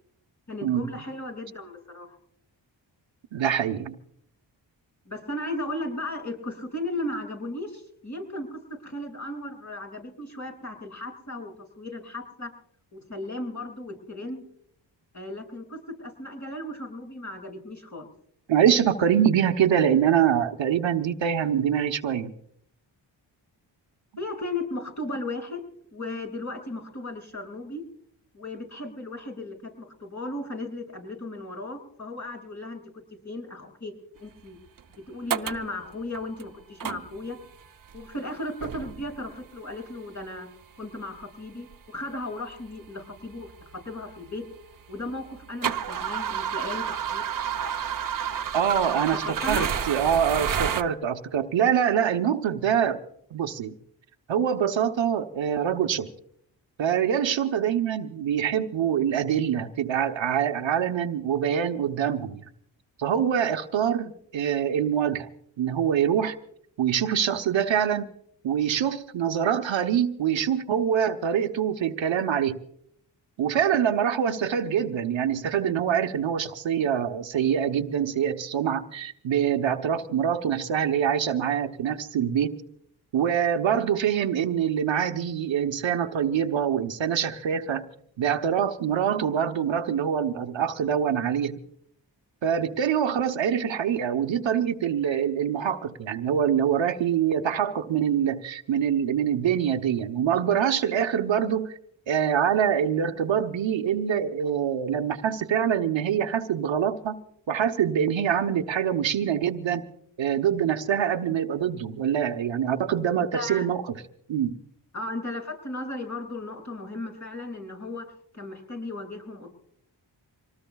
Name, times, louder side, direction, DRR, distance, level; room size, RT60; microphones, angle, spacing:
voice 1, 0.5-2.2 5.1-12.5 12.9-14.5 15.1-18.1 24.2-25.6 25.9-27.8 28.3-32.8 33.2-33.9 34.2-34.6 35.1-37.4 37.9-40.5 40.8-44.4 44.9-46.8 47.1-47.2 49.2-49.7 113.3-113.7 114.9-119.5, left 2 dB, 35° left, 0 dB, 7.2 m, -36 dB
voice 2, 3.3-4.0 18.5-22.3 48.5-53.0 53.3-53.7 54.3-56.1 56.8-62.4 63.0-65.3 65.6-66.4 66.8-68.1 68.4-72.6 73.4-82.6 83.1-87.9 88.2-91.6 92.4-101.8 102.1-107.2 107.5-109.8 110.2-113.8 114.3-114.6, right 8 dB, 70° right, 7 dB, 1.0 m, -25 dB
sound 1, 34.8-34.9 35.3-35.7 36.1-36.4 36.8-37.4 37.9-38.2 38.6-39.3 40.2-40.3 41.2-41.3 41.7-41.8 42.5-42.6 42.8-44.7 45.1-50.8, right 8 dB, 45° right, 0.8 m, -30 dB
26.0 x 19.0 x 2.3 m, 0.67 s
cardioid pair, 70°, 46 cm